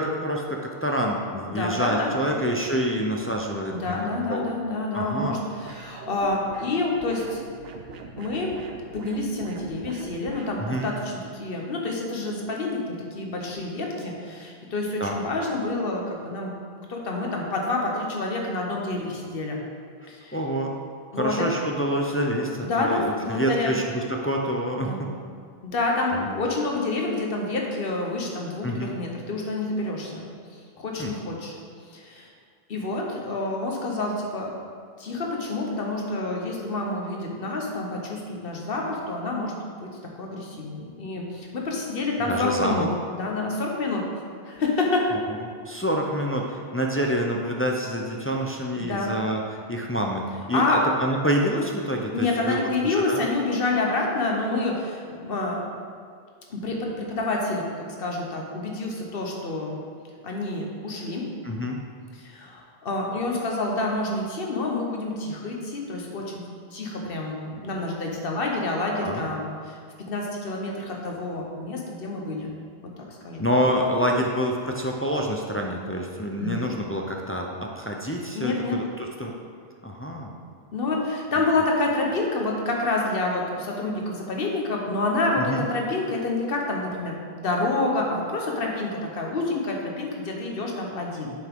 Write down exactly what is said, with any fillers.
Просто как таран въезжает в Да-да-да. человека, еще и насаживает на голову. Да-да-да-да-да, может. Ага. А, и, то есть, мы поднялись все на деревья, сели, ну, там Мгм. достаточно такие, ну, то есть это же заповедник, там такие большие ветки. И то есть очень Да. важно было, как бы нам, кто там, мы там по два, по три человека на одном дереве сидели. Ого, Вот, хорошо еще и удалось залезть, а то Да-да, если ветка благодаря еще высоко, то Да, там очень много деревьев, где там ветки, э, выше там двух трех Мгм. метров, ты уже туда не заберешься, хочешь не Хм. хочешь. И вот, э, он сказал, типа: "Тихо". Почему? Потому что если мама увидит нас, то она почувствует наш запах, то она может быть такой агрессивной. И мы просидели там Даже сорок запах? минут. Да-да, сорок минут. Ого, сорок минут на дереве наблюдать за детёнышами и Да. за их мамой. И это А она появилась в итоге? То Нет, есть она вы не вот уже появилась, они убежали обратно, но мы, а, препод преподаватель, как скажем так, убедился то, что они ушли. Мгм. А, и он сказал: "Да, можно идти, но мы будем тихо идти". То есть очень тихо прям. Нам нужно дойти до лагеря, а лагерь Так. там в пятнадцати километрах от того места, где мы были. Вот так скажем. Но лагерь был в противоположной стороне, то есть не нужно было как-то обходить всё это, Нет-нет. то то, что Ага. Ну вот там была такая тропинка, вот как раз для вот сотрудников заповедника, но она, вот эта Мгм. тропинка, это не как там, например, дорога, а просто тропинка такая, узенькая тропинка, где ты идешь там один.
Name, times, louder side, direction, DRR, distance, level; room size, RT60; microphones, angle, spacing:
voice 1, 0.0-4.5 4.9-5.4 10.6-10.9 15.0-15.2 20.3-20.7 21.2-25.1 26.1-26.3 28.6-28.9 31.0-31.1 42.2-42.9 45.6-49.4 49.7-50.2 50.5-52.6 52.9-53.2 61.4-61.8 69.0-69.2 73.4-79.3 79.8-80.3 85.4-85.7, equal, 20° left, 0 dB, 0.4 m, -27 dB
voice 2, 1.5-2.4 3.7-7.4 8.2-8.5 8.9-16.5 16.9-19.6 20.1-20.4 21.1-21.5 22.6-23.8 24.8-25.0 25.6-30.3 30.8-31.5 31.9-32.3 32.7-34.5 35.0-42.9 43.1-44.0 44.4-45.1 48.8-49.1 50.5-50.8 52.1-55.6 56.5-59.8 60.2-61.3 62.2-72.5 72.8-73.5 76.4-76.6 78.3-78.8 80.7-91.3, left 2 dB, 60° left, 0 dB, 1.2 m, -28 dB
sound 1, 5.6-10.9, right 4 dB, 70° right, 0.9 m, -41 dB
7.5 x 5.9 x 3.6 m, 2.1 s
omnidirectional pair, 1.1 m